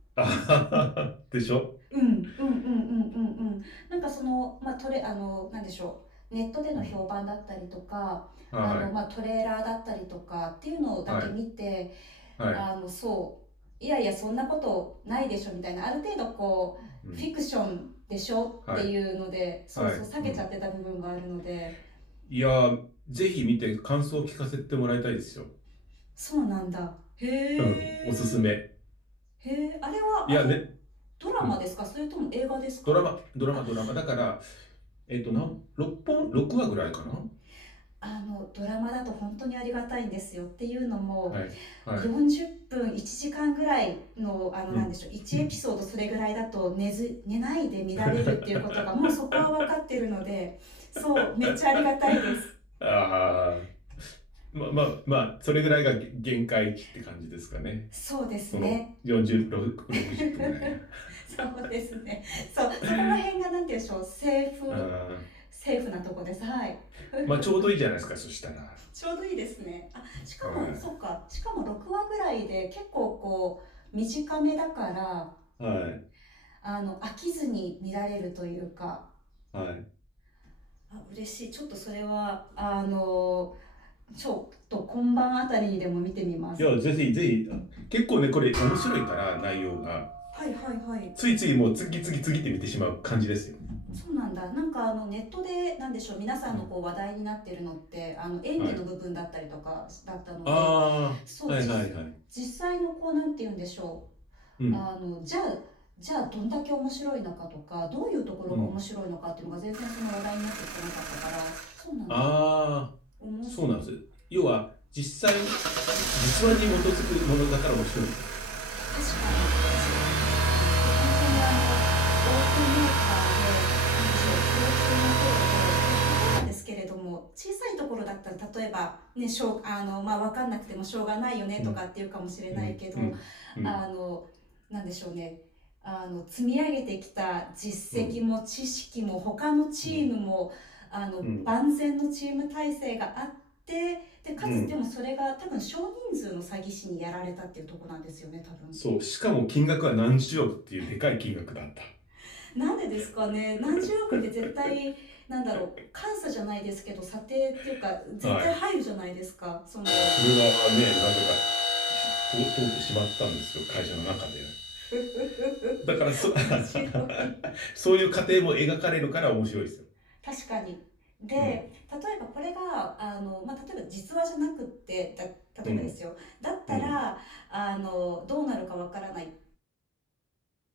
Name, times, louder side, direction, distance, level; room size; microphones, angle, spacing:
voice 1, 0.2-1.6 6.8-6.9 8.5-8.9 11.1-11.3 12.4-12.6 17.1-17.2 18.7-18.8 19.8-20.4 21.6-21.8 22.3-22.8 23.1-25.5 27.6-27.8 28.0-28.6 30.3-30.6 31.4-31.5 32.9-34.6 35.1-37.3 41.3-41.5 41.9-42.0 44.7-44.8 45.3-45.4 48.0-48.4 48.7-49.4 51.2-52.4 52.8-53.6 54.0-54.1 54.5-57.8 58.5-58.8 59.0-60.6 60.9-61.0 62.8-63.2 64.7-65.2 67.2-68.8 70.4-70.8 75.6-76.0 79.5-79.8 86.6-87.6 87.9-90.0 91.2-93.6 96.5-96.6 98.6-98.8 100.5-101.2 101.5-102.1 104.6-104.8 108.5-108.7 112.1-112.8 113.6-114.0 114.3-114.6 114.9-115.5 115.9-118.3 121.3-121.4 124.2-124.4 126.3-126.5 131.6-131.7 132.5-133.1 133.6-133.7 137.9-138.2 139.9-140.0 141.2-141.5 144.4-144.7 148.7-151.9 154.1-154.2 157.7-157.8 158.2-158.5 159.9-161.4 161.9-164.5 165.9-167.3 167.5-169.7 171.4-171.6 175.6-175.9 176.7-176.9, equal, 20° left, 0.4 m, -27 dB
voice 2, 1.9-6.0 6.3-13.4 13.8-21.8 26.2-28.4 29.4-30.5 31.2-32.9 33.8-33.9 37.5-37.7 38.0-52.4 57.9-58.9 59.9-67.5 68.8-75.3 76.3-79.0 80.9-83.9 84.1-86.6 87.5-87.6 90.3-91.1 93.7-100.7 101.3-101.8 102.3-104.1 104.7-105.7 106.0-112.3 113.2-113.6 116.4-116.8 118.7-134.3 134.7-135.4 135.8-143.4 143.7-148.8 152.1-160.2 163.7-164.1 164.7-167.3 170.2-170.8 171.2-179.4, equal, 60° right, 1.5 m, -32 dB
sound 1, 88.5-93.3, right 1 dB, 20° right, 0.6 m, -39 dB
sound 2, 109.7-111.8 115.3-126.4, right 2 dB, 75° right, 0.4 m, -26 dB
sound 3, 159.8-165.4, left 4 dB, 85° left, 0.4 m, -29 dB
2.5 x 2.1 x 2.4 m
head